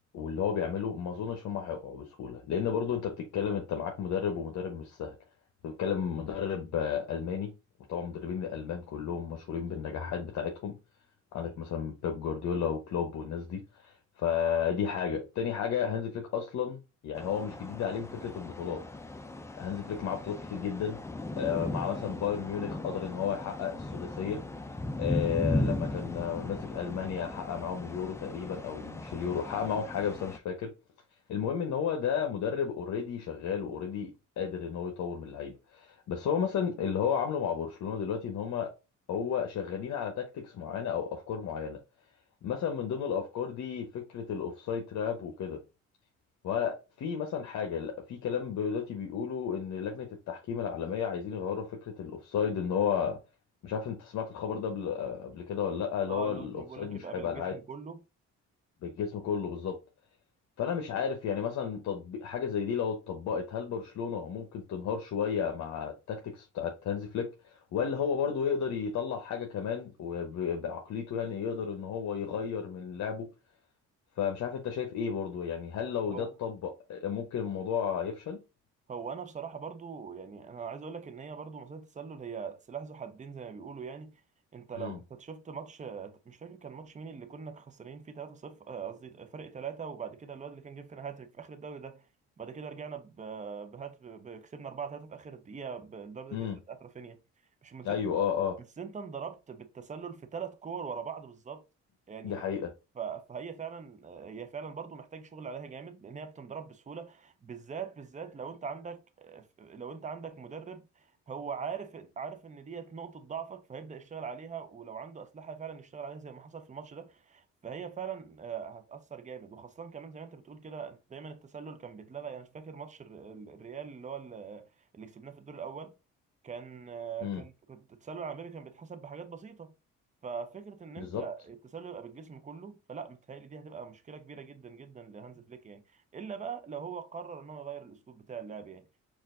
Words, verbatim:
واللي هو بيعمله ما اظنش هم هيقعوا بسهوله، لان برضو انت بتتكلم، انت معاك مدرب، ومدرب مش سهل. انت بتتكلم مدرب آه، الماني، وطبعا مدربين الالمان كلهم مشهورين بالنجاحات بتاعتهم. عندك مثلا بيب جوارديولا وكلوب والناس دي. فدي حاجه. تاني حاجه، هانز فليك اصلا يعني هو مش جديد عليه فكره البطولات. هانز فليك معاه بطولات كتير جدا. آه، مع مثلا بايرن ميونخ قدر ان هو يحقق السداسيه. آه، لما كان ماسك المانيا حقق معاهم اليورو تقريبا، او مش اليورو، حقق معاهم حاجه بس انا مش فاكر. المهم ان هو ده مدرب اوريدي شغال، واوريدي قادر ان هو يطور من اللعيبه. بس هو مثلا اللي هو عامله مع برشلونه دلوقتي ان هم هو شغالين على تاكتكس معينه او افكار معينه. مثلا من ضمن الافكار دي فكره الاوفسايد تراب وكده. وفي مثلا حاجه، لا، في كلام دلوقتي بيقولوا ان لجنه التحكيم العالميه عايزين يغيروا فكره الاوفسايد، ان هو مش عارف انت سمعت الخبر ده قبل قبل كده ولا لا، اللي اه هو اللي بيقول الاوفسايد لك مش يبقى هيبقى بالجسم العادي. كله. بالجسم كله بالظبط. فانا مش عارف يعني مثلا تطبيق حاجه زي دي لو اتطبقت، هل برشلونه ممكن تنهار شويه مع التاكتكس بتاعت هانزي فليك، ولا هو برضه يقدر يطلع حاجه كمان وبعقليته، يعني يقدر ان هو يغير من لعبه. فمش عارف انت شايف ايه برضه، يعني هل لو ده هو اتطبق ممكن الموضوع يفشل؟ هو انا بصراحه برضو يعني انا عايز اقول لك ان هي برضو مساله التسلل هي سلاح ذو حدين زي ما بيقولوا يعني. انت لو امم. انت شفت ماتش، مش فاكر كان ماتش مين اللي كنا خسرانين فيه ثلاثة صفر، آه، قصدي فرق ثلاثة، وبعد كده الواد اللي كان جاب فينا هاتريك في اخر الدوري ده. بعد كده رجعنا ب- بهات ب- كسبنا أربعة ثلاثة في اخر دقيقه بضربه الجزاء امم. بتاعت رافينيا. مش ايوه، متذكر. اه، اه. بس انت انضربت بالتسلل في ثلاث كور ورا بعض بالظبط دي يعني. حقيقه. ف- فهي فعلا هي فعلا برضو محتاج شغل عليها جامد، لان هي بتنضرب بسهوله. بالذات بالذات لو انت عندك لو انت عندك مدرب هو عارف عارف ان ديت نقطه ضعفك، فهيبدا يشتغل عليها، ولو عنده اسلحه فعلا يشتغل عليها زي ما حصل في الماتش ده. فهي فعلا آه، هتاثر جامد، وخاصه كمان زي ما انت بتقول كده دايما التسلل كان بيتلغى. يعني مش فاكر ماتش الر- الريال اللي هو ال- اللي كسبناه في الدور الاول. كان آه، كان امم. كنت التسلل على بالي كان بيتحسب بحاجات بسيطه. ففكره ان انت بالظبط. التسلل يبقى بالجسم كله، فلا متهيألي دي هتبقى مشكله كبيره جدا جدا لهانز فليك يعني. الا بقى لو هو قرر ان هو يغير الاسلوب بتاع اللعب يعني.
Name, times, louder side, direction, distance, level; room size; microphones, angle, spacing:
voice 1, 0.1-5.2 5.6-7.5 7.9-10.7 11.3-18.8 19.6-21.0 21.4-24.4 25.0-30.7 31.3-38.7 39.1-41.8 42.4-45.6 46.4-53.2 53.6-57.6 58.8-59.7 60.6-73.3 74.2-78.4 84.8-85.0 96.3-96.6 97.8-98.5 102.2-102.7 127.2-127.4 131.0-131.2, left 7 dB, 70° left, 0.8 m, -33 dB
sound 1, 17.1-30.4, left 2 dB, 10° left, 0.4 m, -37 dB
voice 2, 56.1-58.0 76.0-76.3 78.9-84.1 84.5-92.0 92.4-97.2 97.6-98.0 98.8-101.6 102.1-102.4 103.0-124.7 124.9-125.9 126.4-129.7 130.2-138.8, right 6 dB, 25° right, 0.7 m, -42 dB
4.5 x 2.4 x 3.6 m
cardioid pair, 90°, 30 cm